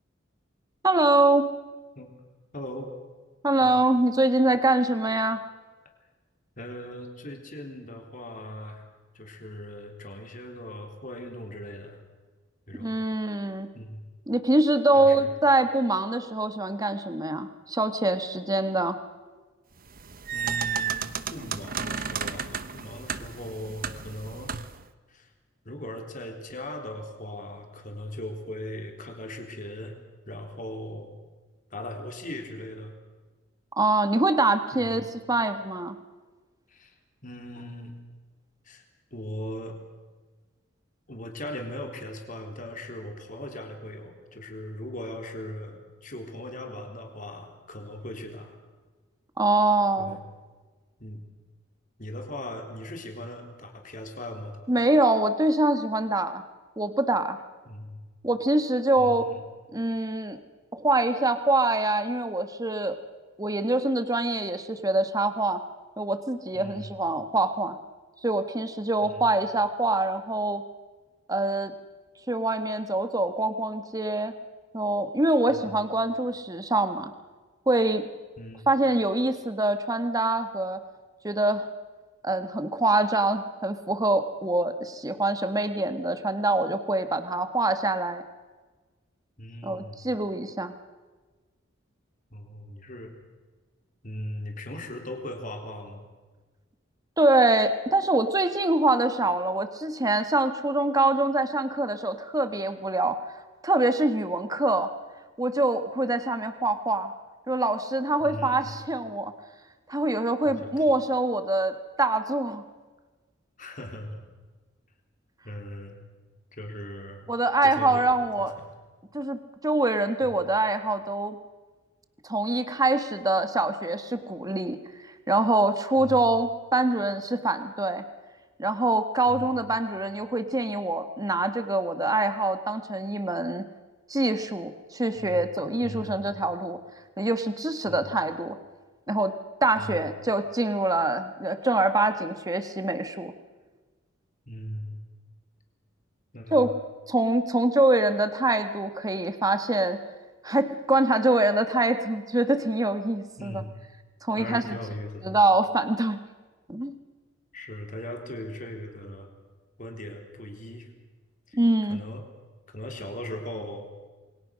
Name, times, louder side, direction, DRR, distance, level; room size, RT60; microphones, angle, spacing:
voice 1, 0.8-1.5 3.4-5.4 12.8-13.7 14.3-19.0 33.8-36.0 49.4-50.2 54.7-56.4 56.8-57.4 58.2-59.3 59.7-60.4 60.7-63.0 63.4-65.6 66.0-67.8 68.2-70.6 71.3-71.7 72.3-74.3 74.7-77.1 77.7-78.1 78.7-80.8 81.2-81.7 82.2-88.2 89.6-90.7 97.2-103.2 103.6-104.9 105.4-107.1 107.5-109.3 109.9-112.6 117.3-118.5 119.1-121.4 122.2-124.8 125.3-128.0 128.6-133.6 134.1-136.8 137.2-138.5 139.1-139.3 139.6-143.3 146.5-146.7 147.1-150.0 150.4-153.6 154.2-154.8 155.2-156.2 156.7-156.9 161.5-162.0, right 2 dB, 20° right, 9 dB, 1.6 m, -24 dB
voice 2, 2.5-2.9 3.6-3.8 4.5-4.7 5.1-5.2 6.6-8.8 9.1-12.0 12.7-13.0 13.7-14.1 14.9-15.3 20.3-24.6 25.1-25.3 25.6-29.9 30.3-31.1 31.7-33.0 34.7-35.0 36.7-37.0 37.2-38.0 38.6-38.8 39.1-39.8 41.1-48.6 50.0-50.2 51.0-51.2 52.0-54.6 57.7-58.0 59.0-59.4 66.5-66.9 69.0-69.3 75.5-75.8 78.4-78.6 89.4-90.1 92.3-93.2 94.0-96.1 108.2-108.8 110.4-111.0 113.6-114.3 115.4-116.0 116.5-117.3 117.6-118.7 120.2-120.4 126.0-126.3 129.3-129.6 135.1-135.5 135.8-136.4 137.9-138.2 139.8-140.1 144.5-145.0 146.3-146.7 153.4-153.7 154.4-155.4 157.5-159.3 159.8-160.9 161.5-161.6 161.9-162.2 162.7-163.9, left 1 dB, 45° left, 4 dB, 3.6 m, -39 dB
sound 1, 19.9-24.8, right 7 dB, 45° right, 1.0 m, -33 dB
28.0 x 22.0 x 6.4 m, 1.3 s
head